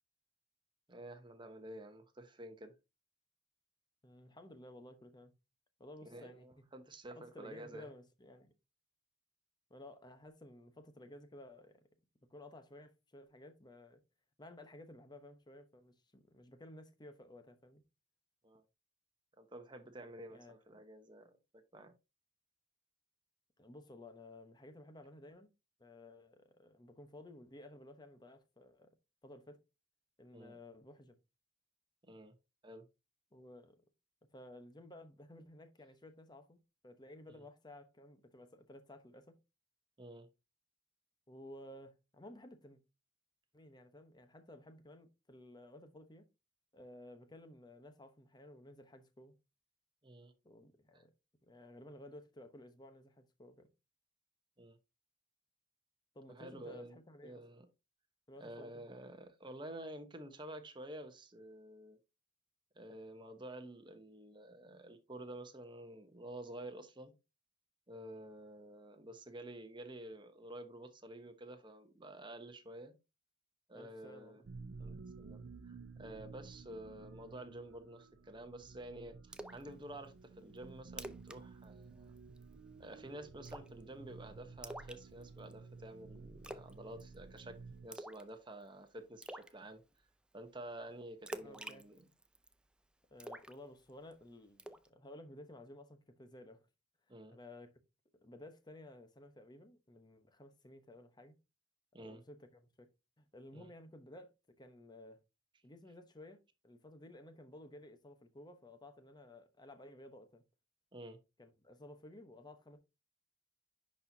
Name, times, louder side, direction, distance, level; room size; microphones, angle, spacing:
voice 1, 0.9-2.7 6.0-7.9 18.4-18.6 19.4-21.9 30.3-30.6 32.0-32.3 32.6-32.9 37.3-37.4 40.0-40.3 50.0-50.3 50.9-51.0 54.6-54.8 56.3-57.7 58.4-62.0 62.7-67.1 67.9-72.9 73.7-74.4 74.8-82.1 82.8-89.8 90.3-92.1 97.1-97.4 101.9-102.2 103.5-103.7 110.9-111.2, right 1 dB, 25° right, 1.0 m, -50 dB
voice 2, 4.0-5.3 5.8-6.5 7.2-8.5 9.7-11.8 12.3-14.0 14.4-17.8 20.3-20.5 23.6-25.5 25.8-28.9 29.2-29.6 30.2-31.2 33.3-33.8 34.3-39.4 41.3-42.8 43.5-46.3 46.7-49.3 50.4-51.1 51.4-53.7 56.1-57.5 58.3-58.8 73.7-74.5 91.4-91.8 93.1-96.6 97.3-97.7 98.2-101.4 102.0-102.9 103.2-105.2 105.6-110.4 111.4-112.8, left 1 dB, 25° left, 0.9 m, -55 dB
sound 1, 74.4-87.9, right 4 dB, 80° right, 0.5 m, -53 dB
Splash splatter, 79.3-79.7 80.0-80.1 80.6-80.7 80.9-81.4 81.6-81.8 82.2-82.5 83.4-83.8 84.6-85.5 86.4-86.7 87.0-87.4 87.9-88.3 88.6-88.7 89.2-89.5 91.3-92.5 93.2-94.1 94.6-94.9, right 1 dB, 5° right, 0.4 m, -47 dB
10.5 x 4.3 x 2.7 m
head